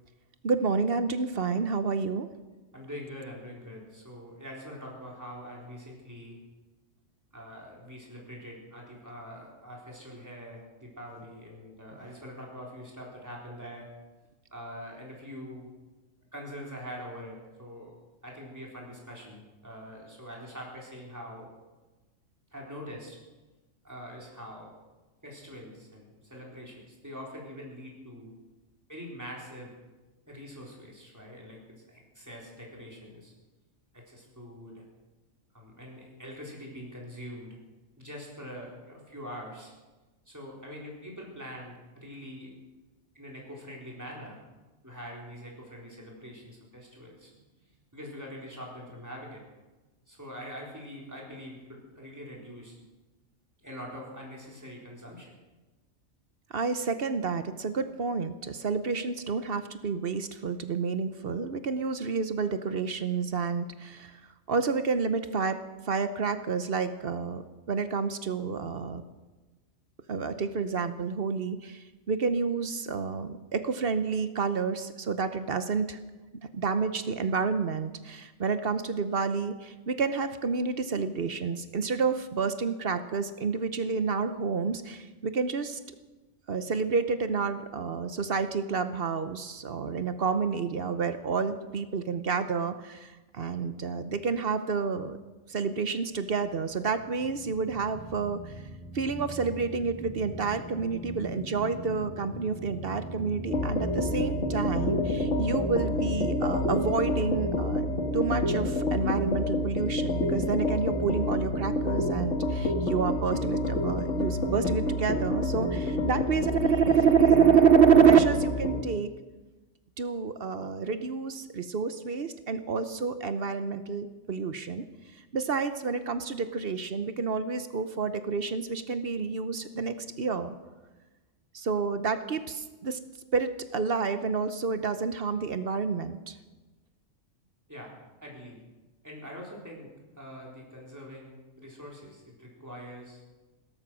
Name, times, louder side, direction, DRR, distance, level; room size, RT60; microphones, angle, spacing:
voice 1, 0.4-2.3 56.5-64.1 64.5-65.6 65.9-69.0 70.1-76.0 76.5-85.8 86.5-95.2 95.5-98.5 98.9-107.8 108.1-119.1 120.0-124.9 125.3-130.6 131.5-133.0 133.3-136.4, right 5 dB, 50° right, 11 dB, 1.0 m, -28 dB
voice 2, 2.7-6.4 7.3-13.9 14.5-15.7 16.3-17.9 18.2-21.5 22.5-23.2 23.8-24.7 25.2-28.3 28.9-29.7 30.2-33.3 33.9-34.8 35.5-37.6 38.0-39.7 40.3-42.5 43.1-44.4 44.8-47.3 47.9-49.4 50.1-52.8 53.6-55.3 137.7-137.9 138.2-138.6 139.0-139.9 140.2-143.2, equal, 15° right, -3 dB, 4.0 m, -44 dB
sound 1, 96.1-109.7, right 1 dB, 5° left, 3.0 m, -43 dB
sound 2, 103.5-118.8, left 1 dB, 65° left, 2.1 m, -28 dB
17.0 x 13.0 x 6.2 m, 1.2 s
omnidirectional pair, 1.3 m